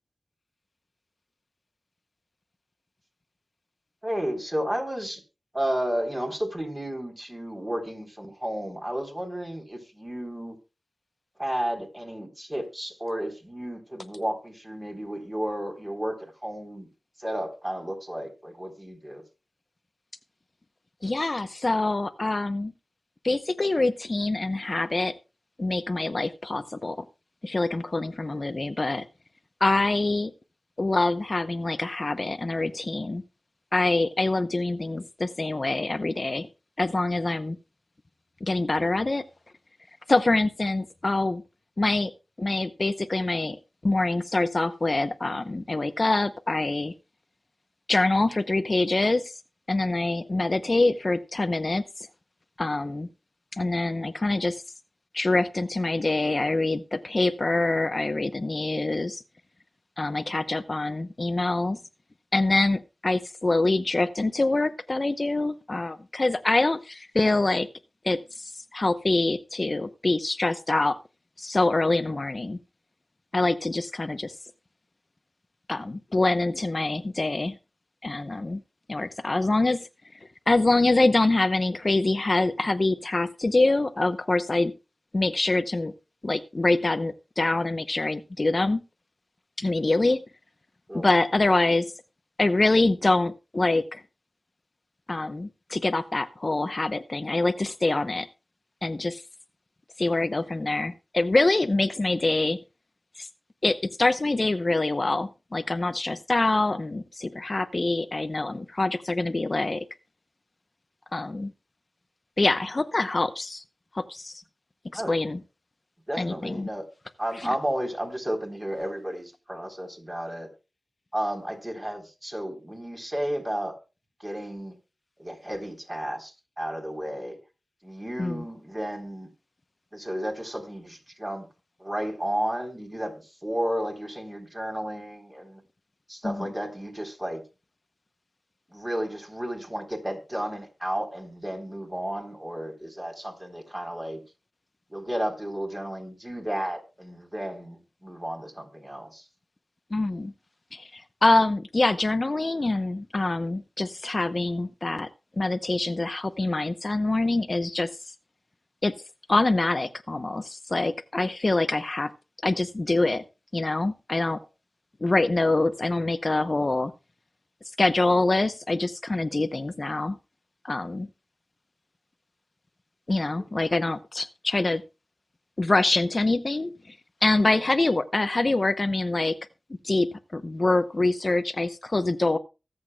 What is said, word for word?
Hey, so I was, uh, you know, I'm still pretty new to working from home. I was wondering if you had any tips or if you could walk me through maybe what your your work at home setup kind of looks like. Like, what do you do? Yeah, so um, basically, routine and habit make my life possible. I feel like I'm quoting from a movie, but I love having like a habit and a routine. I I love doing things the same way every day, as long as I'm getting better at it. So, for instance, I'll my my basically my morning starts off with um, I wake up, I journal for three pages, and then I meditate for ten minutes. Um, and then I kind of just drift into my day. I read the paper, I read the news, um, I catch up on emails, and then I slowly drift into work that I do. Because um, I don't feel like it's healthy to be stressed out so early in the morning. I like to just kind of just um, blend into my day, and um, it works out as long as as long as I don't have any crazy he- heavy tasks to do. Of course, I make sure to like write that down and make sure I do them immediately. But otherwise, I really don't like um, to get off that whole habit thing. I like to stay on it and just see where I go from there. It really makes my day. It, it starts my day really well. Like, I'm not stressed out. I'm super happy. I know what my projects are going to be like. Um, but yeah, I hope that helps. Helps Oh, explain definitely. anything. No, I'm I'm always I'm just open to hear everybody's process about it. Um, I did have so when you say about getting like a heavy task out of the way, do Mm. you then so is that just something you just jump right on? Do you do that before, like you were saying, you're journaling and stuff like that? Do you just like really just really just want to get that done and out and then move on, or is that something that kind of like you'll get up, do a little journaling, do that, and then move on to something else? Mm. Um, yeah, journaling and um, just having that meditation, the healthy mindset in the morning is just, it's automatic almost. Like, I feel like I have, I just do it, you know? I don't write notes, I don't make a whole schedule list. I just kind of do things now. Um, you know, like I don't try to rush into anything. And by heavy work, uh, heavy work, I mean like deep work research. I close the door.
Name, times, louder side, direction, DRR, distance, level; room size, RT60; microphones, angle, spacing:
voice 1, 4.0-5.2 5.5-10.6 11.4-16.9 17.2-19.2 90.0-90.1 90.9-91.1 114.9-115.1 116.1-116.8 117.2-120.5 121.1-123.7 124.2-124.7 125.2-127.4 127.8-129.3 129.9-131.5 131.8-135.6 136.1-137.4 138.7-144.2 144.9-149.3 177.5-177.6, equal, 20° right, 2 dB, 3.9 m, -32 dB
voice 2, 21.0-22.7 23.2-25.1 25.6-27.0 27.4-29.1 29.6-30.3 30.8-33.2 33.7-36.5 36.8-37.6 38.4-39.2 40.1-41.4 41.8-42.1 42.4-46.9 47.9-49.3 49.7-52.1 52.6-53.1 53.5-54.6 55.1-59.2 60.0-61.8 62.3-67.7 68.0-71.0 71.4-72.6 73.3-74.3 75.7-77.5 78.0-78.6 78.9-79.8 80.5-84.7 85.1-85.9 86.2-88.8 89.6-90.2 90.9-91.9 92.4-94.0 95.1-98.3 98.8-99.2 100.0-102.6 103.2-103.3 103.6-109.8 111.1-111.5 112.4-113.6 113.9-114.4 114.9-115.4 116.2-116.7 117.4-117.5 128.2-128.4 136.2-136.5 149.9-150.3 150.7-155.1 155.4-157.9 158.8-158.9 159.3-162.1 162.4-163.2 163.5-164.4 165.0-166.9 167.8-170.2 170.6-171.1 173.1-174.8 175.6-179.4 179.8-180.1 180.3-182.4, left 2 dB, 45° left, 10 dB, 0.7 m, -25 dB
24.0 x 8.0 x 2.3 m, 0.29 s
wide cardioid pair, 65°, 0 cm